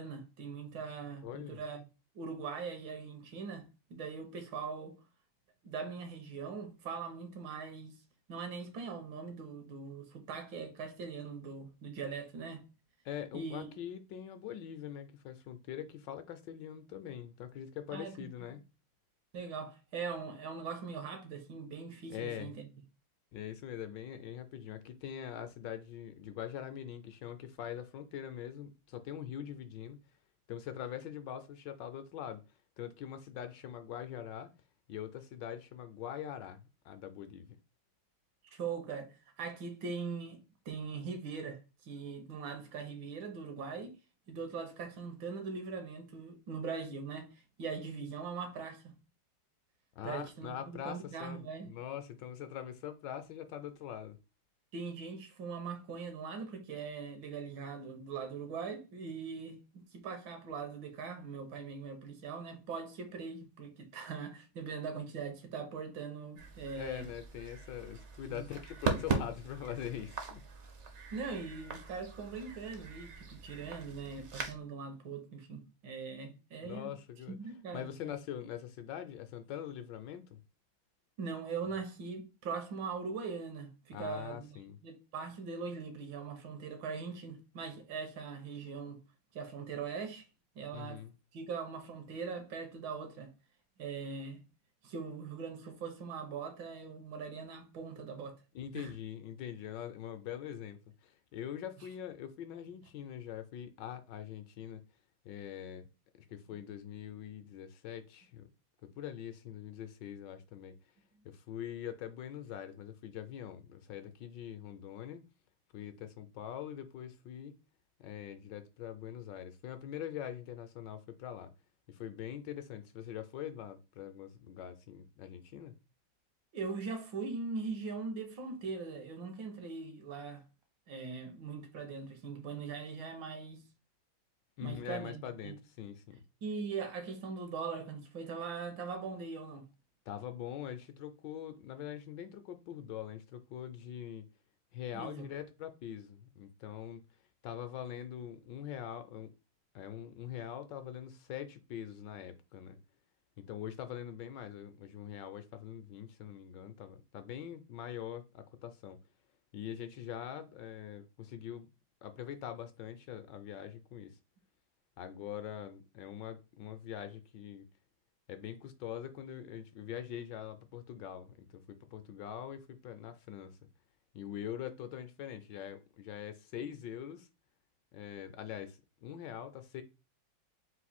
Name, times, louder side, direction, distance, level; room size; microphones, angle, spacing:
voice 1, 0.0-1.9 2.1-5.0 5.6-8.0 8.3-12.6 13.3-13.7 17.9-18.3 19.3-22.7 38.5-40.4 40.6-43.9 44.3-47.3 47.6-49.0 50.0-51.7 54.7-67.1 68.3-68.5 71.1-76.9 77.3-78.1 81.2-89.0 89.3-90.2 90.5-91.0 91.3-93.3 93.8-94.4 94.8-98.4 98.7-98.9 126.5-130.4 130.9-133.7 134.6-135.5 136.4-139.6 144.9-145.2, right 5 dB, 75° right, 1.7 m, -41 dB
voice 2, 1.2-1.6 13.0-18.6 22.1-22.5 23.3-30.0 30.5-32.4 32.8-34.5 34.9-37.6 50.0-54.2 66.8-70.4 76.6-77.4 77.7-80.4 83.9-84.8 90.7-91.1 98.5-104.8 105.2-105.9 106.3-108.5 109.0-110.7 111.2-115.2 115.7-117.5 118.0-121.5 121.9-125.7 134.6-136.2 140.1-144.2 144.7-147.0 147.4-149.3 149.7-152.8 153.4-159.0 159.5-161.7 162.0-164.2 165.0-167.6 168.3-173.6 174.1-177.3 177.9-179.8, left 10 dB, 75° left, 1.1 m, -43 dB
sound 1, 66.4-74.5, right 4 dB, 60° right, 0.7 m, -40 dB
4.2 x 2.5 x 4.1 m
omnidirectional pair, 2.1 m